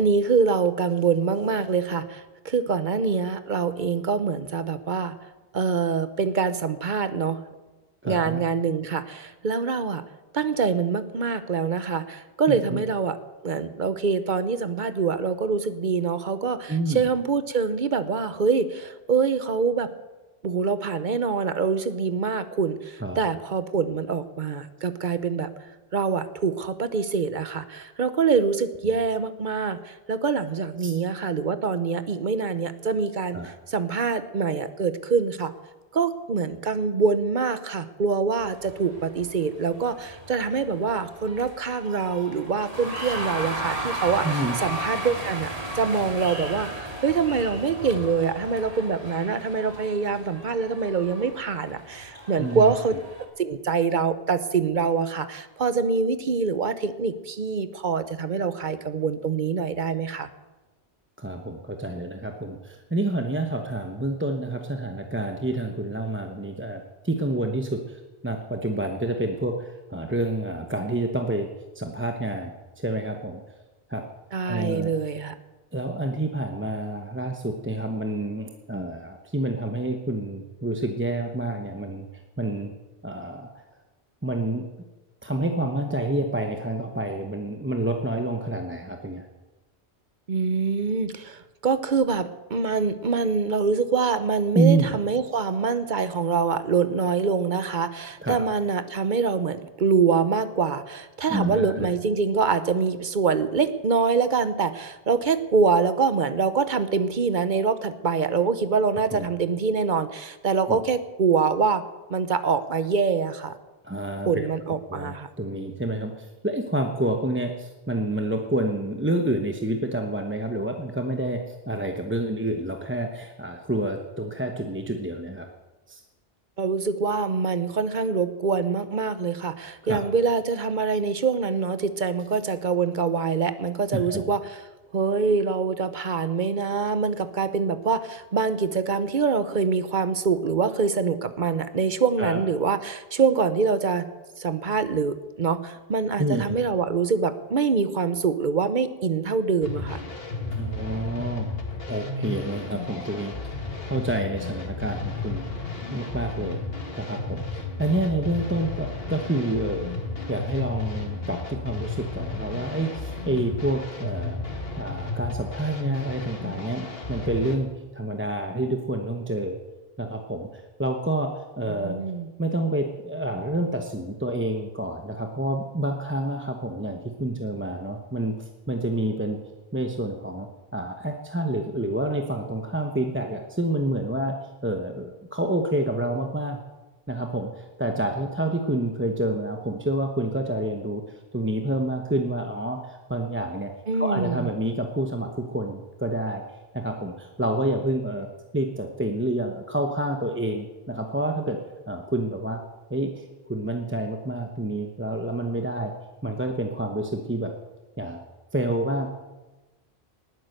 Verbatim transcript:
อันนี้คือเรากังวลมากๆเลยค่ะคือก่อนหน้านี้เราเองก็เหมือนจะแบบว่าเออเป็นการสัมภาษณ์เนาะงานอะฮะงานหนึ่งค่ะแล้วเราอะตั้งใจมันมากๆแล้วนะคะก็เลยทำอือฮึให้เราอะเหมือนโอเคตอนที่สัมภาษณ์อยู่อะเราก็รู้สึกดีเนาะเขาก็อืมใช้คำพูดเชิงที่แบบว่าเฮ้ยเฮ้ยเขาแบบโอ้โฮเราผ่านแน่นอนอะเรารู้สึกดีมากคุณแต่ครับพอผลมันออกมากลับกลายเป็นแบบเราอะถูกเขาปฏิเสธอะค่ะเราก็เลยรู้สึกแย่มากๆแล้วก็หลังจากนี้อะค่ะหรือว่าตอนเนี้ยอีกไม่นานเนี้ยจะมีการอาสัมภาษณ์ใหม่อะเกิดขึ้นค่ะ ก็เหมือนกังวลมากค่ะกลัวว่าจะถูกปฏิเสธแล้วก็จะทำให้แบบว่าคนรอบข้างเราหรือว่าเพื่อนๆเราอะค่ะที่เขาอะอือฮึสัมภาษณ์ด้วยกันน่ะจะมองเราแบบว่าเฮ้ยทำไมเราไม่เก่งเลยอะทำไมเราเป็นแบบนั้นอะทำไมเราพยายามสัมภาษณ์แล้วทำไมเรายังไม่ผ่านอะเหมือนอืกลัวว่าเขาจะมตัดสินใจเราตัดสินเราอะค่ะพอจะมีวิธีหรือว่าเทคนิคที่พอจะทำให้เราคลายกังวลตรงนี้หน่อยได้ไหมคะครับผมเข้าใจเลยนะครับผมอันนี้ขออนุญาตสอบถามเบื้องต้นนะครับสถานการณ์ที่ทางคุณเล่ามาแบบนี้เอ่อที่กังวลที่สุดณปัจจุบันก็จะเป็นพวกอ่าเรื่องอ่าการที่จะต้องไปสัมภาษณ์งานใช่ไหมครับผมครับใช่เอ่อเลยค่ะ แล้วอันที่ผ่านมาล่าสุดเนี่ยครับมันเอ่อที่มันทำให้คุณรู้สึกแย่มากๆเนี่ยมันมันอ่ามันทำให้ความมั่นใจที่จะไปในครั้งต่อไปมันมันลดน้อยลงขนาดไหนครับตรงเนี้ยอืมก็คือแบบมันมันเรารู้สึกว่ามันไม่ได้อืมทำให้ความมั่นใจของเราอะลดน้อยลงนะคะแต่มันครับน่ะทำให้เราเหมือนกลัวมากกว่าถ้าถามว่าลดไหมอาจริงๆก็อาจจะมีส่วนเล็กน้อยแล้วกันแต่เราแค่กลัวแล้วก็เหมือนเราก็ทำเต็มที่นะในรอบถัดไปอะเราก็คิดว่าเราน่าจะทำเต็มที่แน่นอนแต่เราก็แค่กลัวว่ามันจะออกมาแย่อะค่ะอาผโอเคลมันออกมาค่ะ ตรงนี้ใช่ไหมครับแล้วไอ้ความกลัวพวกเนี้ยมันมันรบกวนเรื่องอื่นในชีวิตประจำวันไหมครับหรือว่ามันก็ไม่ได้อะไรกับเรื่องอื่นๆเราแค่อ่ากลัวตรงแค่จุดนี้จุดเดียวเนี่ยครับเรารู้สึกว่ามันค่อนข้างรบกวนมากๆเลยค่ะอย่างเวครับลาจะทำอะไรในช่วงนั้นเนาะจิตใจมันก็จะกระวนกระวายและมันก็จะอะฮะรู้สึกว่าเฮ้ยเราจะผ่านไหมนะมันกลับกลายเป็นแบบว่าบางกิจกรรมที่เราเคยมีความสุขหรือว่าเคยสนุกกับมันน่ะในช่วงครับนั้นหรือว่าช่วงก่อนที่เราจะสัมภาษณ์หรือเนาะมันอาจจะทำให้อืม เราอะรู้สึกแบบไม่มีความสุขหรือว่าไม่อินเท่าเดิมอะค่ะอ๋อโอเคเลยครับผมตรงนี้เข้าใจในสถานการณ์ของคุณมากๆเลยนะครับผมอันเนี้ยในเบื้องต้นก็ก็คือเอ่ออยากให้ลองปรับที่ความรู้สึกก่อนนะครับว่าไอ้ไอ้พวกเอ่ออ่าการสัมภาษณ์งานอะไรต่างๆเนี่ยมันเป็นเรื่องธรรมดาที่ทุกคนต้องเจอนะครับผมแล้วก็เอ่ออืมไม่ต้องไปอ่าเริ่มตัดสินตัวเองก่อนนะครับเพราะว่าบางครั้งอะครับผมอย่างที่คุณเจอมาเนาะมันมันจะมีเป็นในส่วนของ อ่าแอกชันหรือหรือว่าในฝั่งตรงข้ามฟีดแบ็กอะซึ่งมันเหมือนว่าเอ่อเขาโอเคกับเรามากๆนะครับผมแต่จากที่เท่าที่คุณเคยเจอมาแล้วผมเชื่อว่าคุณก็จะเรียนรู้ตรงนี้เพิ่มมากขึ้นว่าอ๋อบางอย่างเนี่ยอืเขาอาจจะทำแบบมนี้กับผู้สมัครทุกคนก็ได้นะครับผมเราก็อย่าเพิ่งเอ่อรีบตัดสินหรืออย่าเข้าข้างตัวเองนะครับเพราะว่าถ้าเกิดเอ่อคุณแบบว่าเฮ้ยคุณมั่นใจมากๆตรงนี้แล้วแล้วมันไม่ได้มันก็จะเป็นความรู้สึกที่แบบอย่า fail บ้าง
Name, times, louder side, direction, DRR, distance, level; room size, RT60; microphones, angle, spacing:
voice 1, 0.0-5.2 5.5-7.4 8.0-10.0 10.3-13.2 13.4-19.9 20.4-25.5 25.9-33.4 33.7-35.5 35.9-45.5 45.8-53.0 53.4-60.3 74.3-75.3 90.3-111.8 112.1-113.5 114.3-115.3 126.6-134.6 134.9-144.1 144.4-150.0 171.7-172.3 193.9-194.5, right 5 dB, 50° right, 13 dB, 0.9 m, -25 dB
voice 2, 8.0-8.4 12.5-12.8 16.7-17.0 23.0-23.2 30.8-30.9 33.3-33.5 44.2-44.6 52.4-52.7 61.2-71.5 71.7-73.4 73.9-74.0 74.5-74.9 75.7-82.1 82.4-82.7 83.0-83.6 84.2-84.7 85.2-89.3 94.5-94.9 98.2-98.4 101.3-101.9 109.1-109.3 110.7-110.8 113.8-114.3 114.9-125.4 125.9-126.0 129.8-130.0 133.9-134.2 142.2-142.4 146.2-146.6 150.5-151.5 151.9-153.4 153.9-155.4 155.9-156.6 157.0-159.9 160.3-169.6 170.0-172.0 172.4-179.4 179.7-180.5 180.7-186.6 187.1-193.7 194.0-198.3 198.5-201.6 201.9-202.6 202.9-205.9 206.2-207.5 208.0-208.2 208.5-209.1, right 1 dB, 10° right, 3 dB, 0.9 m, -28 dB
sound 1, 38.4-53.2, right 1 dB, 35° right, 2.1 m, -36 dB
sound 2, 149.6-167.5, left 3 dB, 65° left, 2.1 m, -33 dB
19.0 x 9.4 x 6.6 m, 1.2 s
omnidirectional pair, 1.1 m